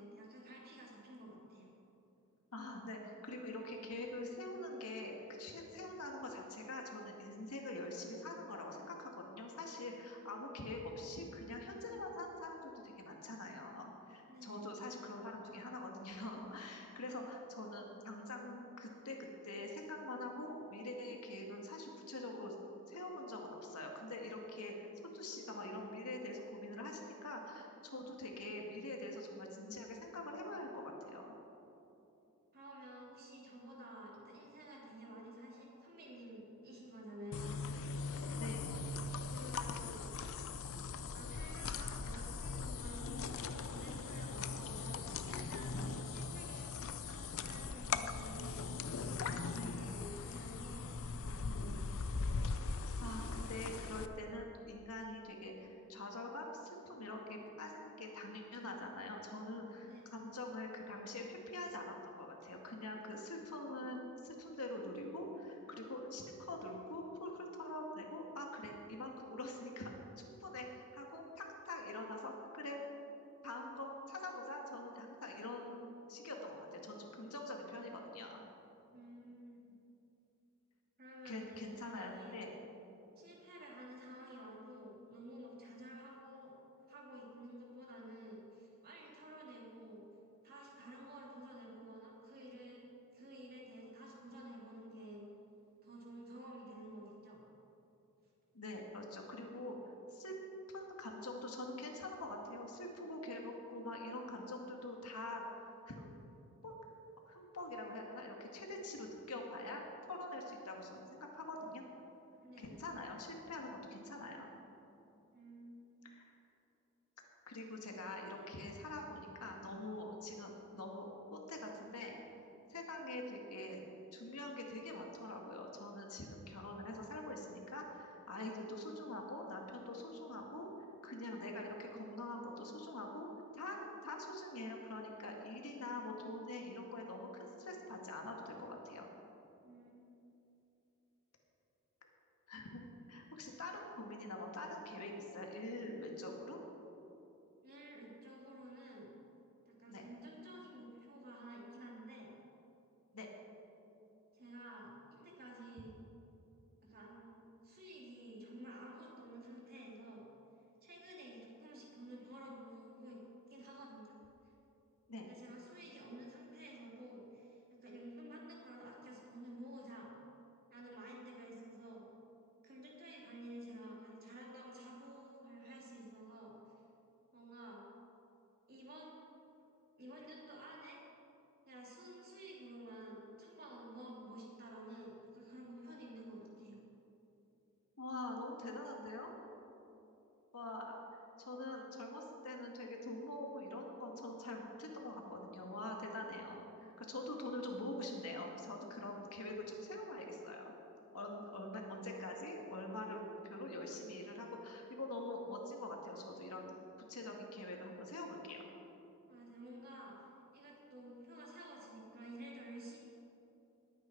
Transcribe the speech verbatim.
약간 갈피가 잡힌 것 같아요. 아 네. 그리고 이렇게 계획을 세우는 게 그 쉐 세운다는 거 자체가 저는 인생을 열심히 사는 거라고 생각하거든요. 사실 아무 계획 없이 그냥 현재만 사는 사람들도 되게 많잖아요. 저도 네. 사실 그런 사람 중에 하나거든요. 그래서 저는 당장 그때그때 생각만 하고 미래의 계획은 사실 구체적으로 세워 본 적은 없어요. 근데 이렇게 선주 씨가 막 이런 미래에 대해서 고민을 하시니까 저도 되게 미래에 대해서 정말 진지하게 생각을 해 봐야 할 것 같아요. 그러면 혹시 저보다 어떤 인생을 되게 많이 사신 선배님이신 거잖아요. 네. 그러면 약간 살면서 내가 어떤 부분이 좀 잘했어야 되고 약간 실패했다는 부분에 대해서 얘기해 주실 수 있으세요? 아, 근데 그럴 때는 인간이 되게 좌절감, 슬픔 이런 게 빠지는 게 당연하잖아요. 저는 네. 감정을 그 당시에 회피하지 않았던 것 같아요. 그냥 그 슬픔은 슬픔대로 누리고, 그리고 실컷 울고, 훌훌 털어내고, 아, 그래, 이만큼 울었으니까 충분해 하고 탁탁 일어나서, 그래, 다음 거 찾아보자. 저는 항상 이런 식이었던 것 같아요. 저는 좀 긍정적인 편이거든요. 음, 그러면 괜, 괜찮아요. 네. 만약에 실패를 하는 상황이 와도 너무 막 좌절하고 하고 있는 것보다는 빨리 털어내고 다시 다른 거를 도전해 보거나 그 일에 그 일에 대해서 다시 도전해 보는 게 더 좋은 경험이 되는 거겠죠. 네, 그렇죠. 그리고 슬픈 감정도 저는 괜찮은 것 같아요. 슬프고 괴롭고 막 이런 감정들도 다 흠뻑, 흠뻑이라고 해야 되나? 이렇게 최대치로 느껴봐야 털어낼 수 있다고 저는 생각하거든요. 네. 괜찮아요. 실패하는 것도 괜찮아요. 음, 그리고 제가 이렇게 살아보니까 너무 지금 너무 꼰대 같은데 세상에 되게 중요한 게 되게 많더라고요. 저는 지금 결혼을 해서 살고 있으니까 아이들도 소중하고 남편도 소중하고 그냥 내가 이렇게 건강한 것도 소중하고 다, 다 소중해요. 그러니까 일이나 뭐 돈에 이런 거에 너무 큰 스트레스 받지 않아도 될 것 같아요. 음. 혹시 다른 고민이나 뭐 다른 계획 있어요? 일 외적으로? 일 외적으로는 약간 네, 금전적인 목표가 하나 있긴 한데 네, 제가 이때까지 약간 수익이 정말 아무것도 없는 상태에서 최근에 이제 조금씩 돈을 벌어보고 있긴 하거든요. 네. 근데 제가 수익이 없는 상태에서도 약간 용돈 받는 거라도 아껴서 돈을 모으자 라는 마인드가 있어서 금전적인 관리는 제가 많이 잘한다고 자부를 할 수 있어서 뭔가 이번 이번 연도 안에 내가 순수익으로만 천만 원 모아보고 싶다라는 약간 그런 목표는 있는 것 같아요. 와, 너무 대단한데요? 와, 저는 젊었을 때는 되게 돈 모으고 이런 건 전 잘 못했던 것 같거든요. 와, 대단해요. 그러니까 저도 돈을 좀 모으고 싶네요. 저도 그런 계획을 좀 세워봐야겠어요. 얼, 얼마, 언제까지 얼마를 목표로 열심히 일을 하고 이거 너무 멋진 것 같아요. 저도 이런 구체적인 계획을 한번 세워볼게요. 맞아요. 뭔가 이것도 목표가 세워지니까 일을 더 열심히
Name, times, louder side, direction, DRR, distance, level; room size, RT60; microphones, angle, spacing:
voice 1, 0.0-1.7 14.3-14.7 17.1-17.2 32.5-37.6 39.3-40.1 40.9-46.7 47.0-52.0 59.8-60.1 78.9-79.8 81.0-82.5 83.2-86.5 86.9-90.0 90.4-92.9 93.1-95.2 95.8-97.4 112.4-112.8 115.3-115.8 139.6-140.1 147.6-149.1 149.7-152.3 154.3-155.9 156.8-160.3 160.8-163.2 163.5-164.2 165.2-170.1 170.7-172.1 172.6-176.5 177.3-177.8 178.7-179.6 180.0-181.0 181.7-186.8 209.3-213.0, right 1 dB, 45° right, -3 dB, 3.0 m, -52 dB
voice 2, 2.5-19.2 19.4-22.5 22.9-31.3 38.4-38.6 49.5-50.0 52.7-69.9 70.2-72.8 73.4-78.4 81.2-82.5 98.5-99.8 100.1-100.3 100.7-105.5 105.9-106.1 106.6-106.8 107.3-111.8 112.6-114.5 116.1-116.2 117.5-122.2 122.7-123.8 124.1-130.7 131.0-139.1 142.5-142.8 143.1-146.6 149.9-150.1 153.1-153.3 165.1-165.3 188.0-189.4 190.5-191.2 191.5-200.8 201.1-208.7, left 2 dB, 80° left, 1 dB, 1.9 m, -45 dB
sound 1, 37.3-54.1, left 4 dB, 65° left, 0.6 m, -40 dB
20.0 x 9.1 x 4.6 m, 2.9 s
head